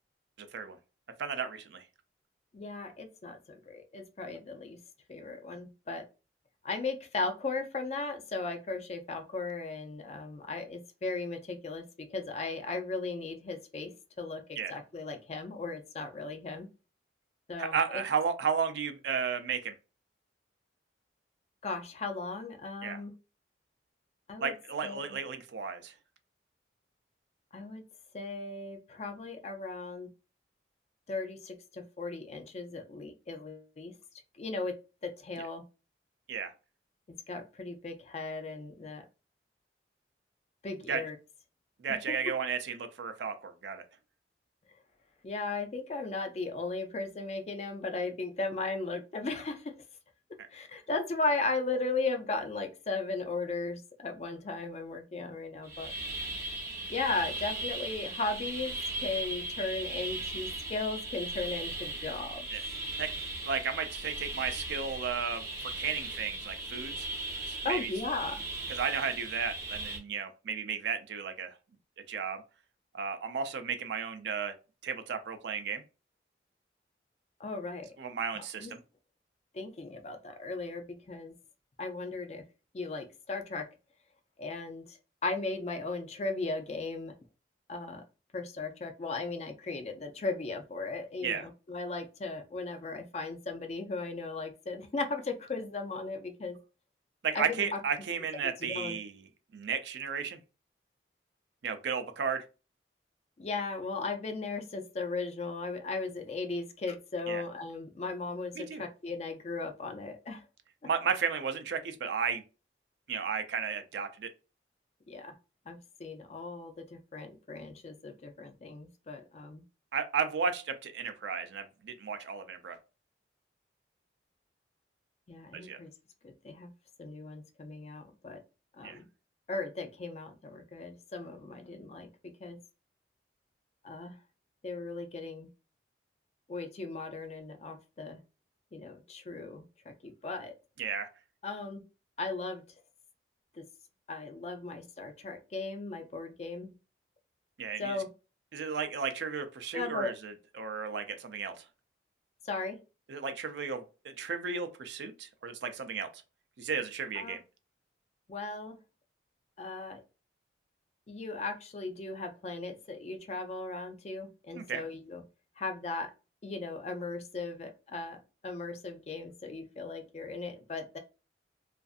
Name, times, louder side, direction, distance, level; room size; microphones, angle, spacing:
voice 1, 0.4-0.8 1.2-1.8 14.6-14.7 17.6-19.7 22.8-23.0 24.4-25.9 36.3-36.5 40.9-41.0 41.8-43.8 62.5-62.6 63.0-63.1 63.4-67.1 67.5-67.9 68.7-71.5 72.1-72.4 72.9-74.6 74.8-75.8 78.0-78.8 91.2-91.4 97.2-99.1 99.5-100.4 101.6-102.4 107.3-107.4 108.6-108.8 110.8-112.4 113.1-114.3 119.9-122.8 125.5-125.8 128.8-129.0 140.8-141.1 147.6-148.0 148.5-151.6 153.1-156.2 156.6-157.4 164.5-164.8, right 6 dB, 75° right, 0.4 m, -34 dB
voice 2, 2.5-4.8 5.1-6.0 6.6-16.7 17.5-18.0 21.6-23.1 24.3-24.5 24.8-25.2 27.5-27.8 28.1-30.1 31.1-33.9 34.3-34.7 35.0-35.6 37.1-39.0 40.6-41.2 42.1-42.2 45.2-49.8 50.5-55.9 56.9-62.5 67.6-68.4 77.4-77.9 78.3-78.7 79.5-81.3 81.8-82.4 82.7-83.6 84.4-87.1 87.7-88.0 88.3-96.6 97.3-97.8 98.4-99.0 103.4-110.4 115.1-115.3 115.7-119.6 125.3-125.9 126.2-126.7 127.0-128.4 128.8-129.0 129.5-132.1 132.4-132.6 133.8-134.2 134.6-135.5 136.5-138.2 138.7-140.5 141.4-141.8 142.2-142.6 143.5-143.6 144.1-146.7 147.8-148.1 149.7-150.1 152.4-152.8 157.1-157.3 158.3-158.8 159.6-160.0 161.1-165.2 165.6-166.1 166.4-168.2 168.4-171.0, left 3 dB, 35° left, 0.4 m, -37 dB
sound 1, 55.6-70.0, right 2 dB, 15° right, 0.5 m, -38 dB
2.5 x 2.5 x 2.3 m
head